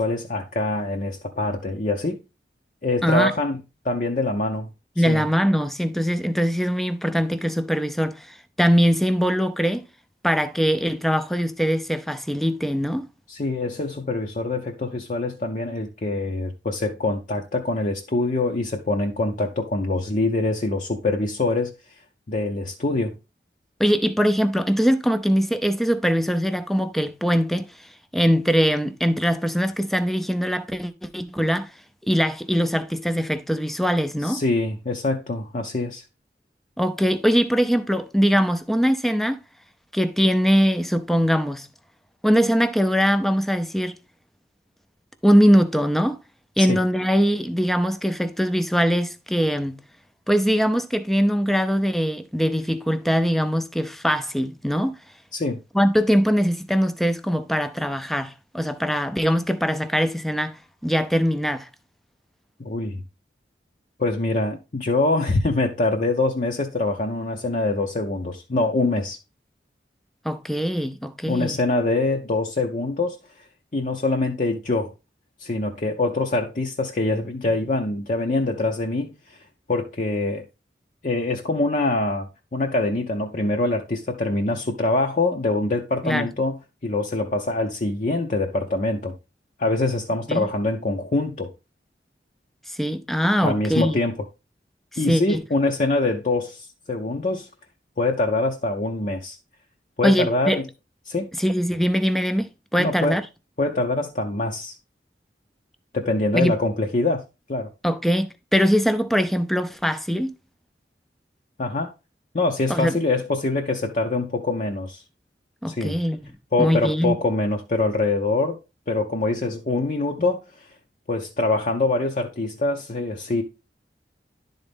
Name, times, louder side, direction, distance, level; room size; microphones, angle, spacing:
voice 1, 0.0-2.2 2.8-3.6 3.8-4.7 5.1-5.2 13.3-21.7 22.3-23.1 34.2-36.0 46.6-46.8 55.3-55.6 62.6-63.0 64.0-69.2 71.3-73.5 73.7-74.9 75.4-79.4 79.7-80.4 81.0-86.6 86.8-89.1 89.6-91.5 93.4-94.1 95.0-97.5 98.0-99.4 100.0-100.7 101.1-101.3 102.8-103.2 103.6-104.7 105.9-107.2 107.5-107.7 111.6-111.9 112.3-115.0 115.7-116.0 116.5-118.6 118.9-120.7 121.1-123.4, left 2 dB, 45° left, 0.6 m, -24 dB
voice 2, 5.0-9.8 10.2-13.1 23.8-31.7 32.1-34.4 36.8-39.4 39.9-41.7 42.2-44.0 45.2-46.2 46.6-49.8 50.3-55.0 55.7-61.7 70.2-71.6 86.0-86.3 90.3-90.5 92.7-94.0 95.1-95.4 100.0-100.6 101.4-103.2 106.3-106.5 107.8-110.3 112.7-113.0 115.6-116.3 116.6-117.2, equal, ahead, 0.5 m, -22 dB
11.0 x 4.0 x 3.4 m
head